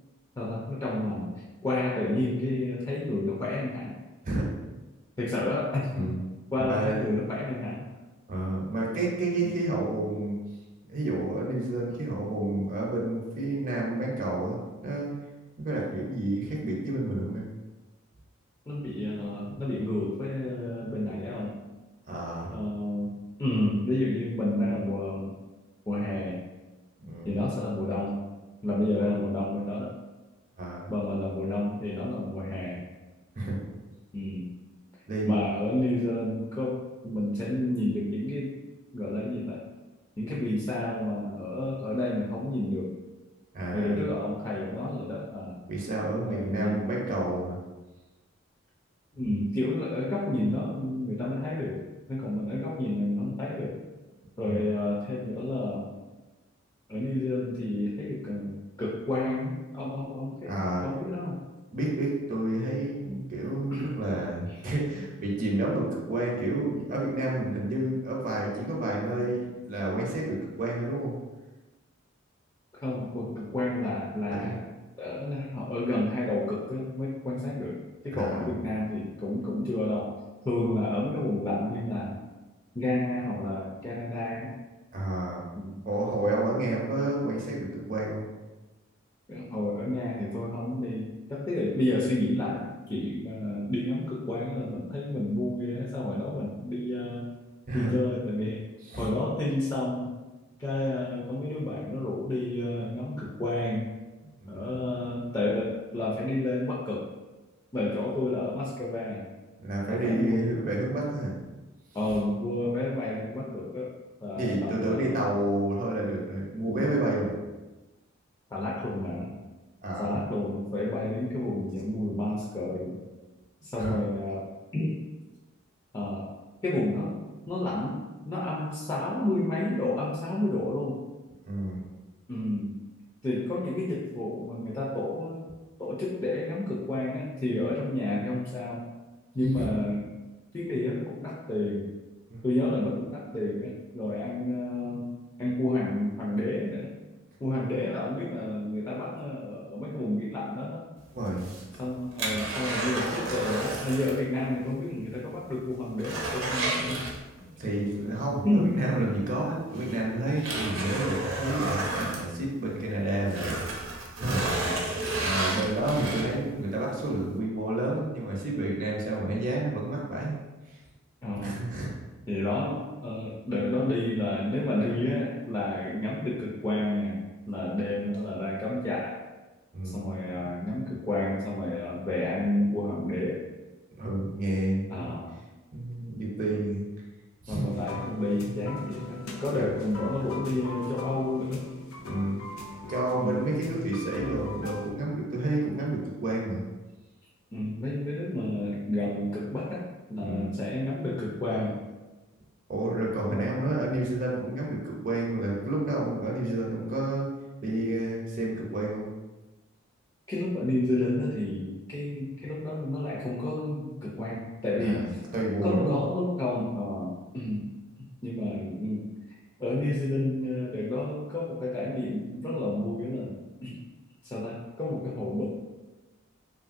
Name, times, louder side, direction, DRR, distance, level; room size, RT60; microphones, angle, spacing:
voice 1, 0.4-4.0 5.2-6.1 6.5-7.9 9.4-9.5 18.7-21.6 22.5-25.3 25.9-26.4 27.2-28.2 28.6-29.9 30.9-32.8 34.1-34.4 35.2-38.6 38.9-39.6 40.2-42.9 43.7-45.6 46.3-46.9 49.1-51.8 52.1-53.8 54.4-55.9 56.9-61.4 63.7-63.9 64.5-64.6 72.8-74.7 75.0-77.8 78.0-80.2 80.4-82.2 82.7-84.6 85.5-85.8 89.3-97.3 97.7-98.6 99.0-100.2 100.6-103.9 104.5-107.1 107.7-109.3 109.9-110.6 111.9-113.9 114.2-115.3 116.7-116.8 118.5-119.3 120.0-123.0 123.6-125.0 125.9-126.3 126.6-127.2 127.5-131.1 132.3-132.8 133.2-135.5 135.8-138.9 139.3-140.1 140.5-141.9 142.4-146.9 147.4-150.9 151.8-157.0 158.4-158.8 164.5-165.0 171.2-171.7 172.3-177.2 177.5-179.2 179.9-183.4 184.9-185.3 187.5-191.7 192.1-192.3 193.2-193.4 197.5-201.8 203.3-203.5 210.3-215.2 215.6-217.7 218.0-219.1 219.6-223.8 224.2-225.5, left 1 dB, 20° left, -6 dB, 0.4 m, -30 dB
voice 2, 6.6-7.1 8.3-10.4 10.9-15.1 15.6-17.5 22.1-22.5 27.0-27.3 30.6-30.9 33.4-33.6 35.1-35.4 43.5-44.0 45.7-47.6 49.3-49.5 54.4-54.6 60.5-60.8 61.7-71.2 74.3-74.6 78.1-78.5 84.9-85.4 85.8-88.2 89.3-89.5 97.7-97.9 98.9-99.1 104.4-104.7 109.6-111.3 112.1-112.2 114.3-117.3 119.8-120.1 123.8-124.0 131.5-131.9 139.5-139.7 142.3-142.4 151.1-151.5 157.4-163.6 164.2-164.7 165.1-170.4 171.4-171.9 179.7-180.1 184.0-185.1 185.7-186.8 187.4-187.6 189.5-189.8 192.1-192.4 192.9-196.6 200.2-200.5 202.7-207.3 207.6-209.1 214.8-216.0, right 1 dB, 40° right, -3 dB, 0.6 m, -30 dB
sound 1, 151.3-154.2 154.5-154.6 155.1-155.2 155.5-157.6 159.0-159.1 159.7-162.9 163.2-166.5 167.1-167.2, right 2 dB, 85° right, 0.6 m, -32 dB
sound 2, 187.7-194.9, left 2 dB, 90° left, 0.5 m, -39 dB
3.0 x 2.5 x 2.5 m, 1.1 s
head